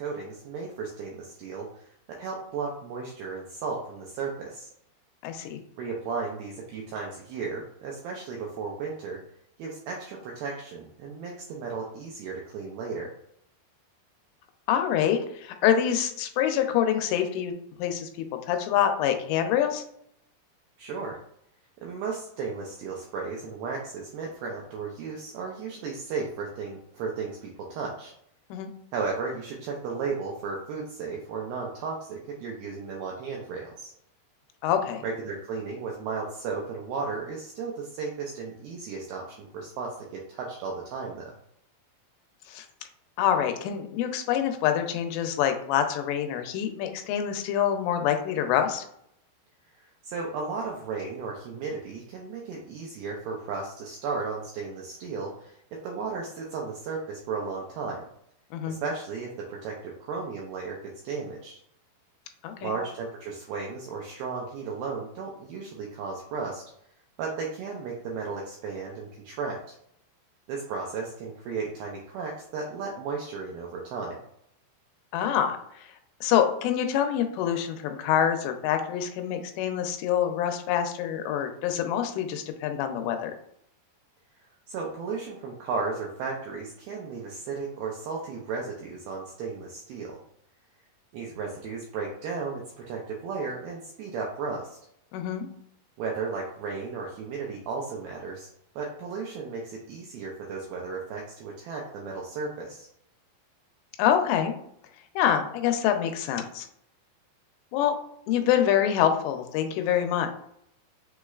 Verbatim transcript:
coatings made for stainless steel that help block moisture and salt from the surface. I see. Reapplying these a few times a year, especially before winter, gives extra protection and makes the metal easier to clean later. All right. Are these sprays or coatings safe to use in places people touch a lot, like handrails? Sure. And most stainless steel sprays and waxes meant for outdoor use are usually safe for, thing, for things people touch. Hmm. However, you should check the label for food safe or non toxic if you're using them on handrails. Okay. Regular cleaning with mild soap and water is still the safest and easiest option for spots that get touched all the time, though. All right. Can you explain if weather changes like lots of rain or heat make stainless steel more likely to rust? So, a lot of rain or humidity can make it easier for rust to start on stainless steel if the water sits on the surface for a long time, Hmm. especially if the protective chromium layer gets damaged. Okay. Large temperature swings or strong heat alone don't usually cause rust, but they can make the metal expand and contract. This process can create tiny cracks that let moisture in over time. Ah. So, can you tell me if pollution from cars or factories can make stainless steel rust faster, or does it mostly just depend on the weather? So, pollution from cars or factories can leave acidic or salty residues on stainless steel. These residues break down its protective layer and speed up rust. Hmm. Weather like rain or humidity also matters, but pollution makes it easier for those weather effects to attack the metal surface. Okay. Yeah, I guess that makes sense. Well, you've been very helpful. Thank you very much.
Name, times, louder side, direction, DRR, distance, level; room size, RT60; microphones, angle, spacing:
voice 1, 0.0-4.7 5.8-9.2 9.6-13.1 20.8-21.2 21.8-28.1 28.9-33.9 35.0-41.3 49.8-58.1 58.7-61.6 62.6-66.6 67.2-69.8 70.5-74.2 84.7-90.2 91.1-94.8 96.0-98.5 98.8-102.9, right 4 dB, 85° right, -1 dB, 2.1 m, -34 dB
voice 2, 5.2-5.6 14.7-19.8 28.5-28.7 34.6-35.0 42.5-42.7 43.2-48.9 58.5-58.8 62.4-62.7 75.1-75.6 76.2-83.3 95.1-95.5 104.0-104.5 105.2-106.7 107.7-108.0 108.3-110.4, left 9 dB, 85° left, 6 dB, 2.7 m, -26 dB
6.3 x 3.1 x 2.3 m, 0.72 s
omnidirectional pair, 5.0 m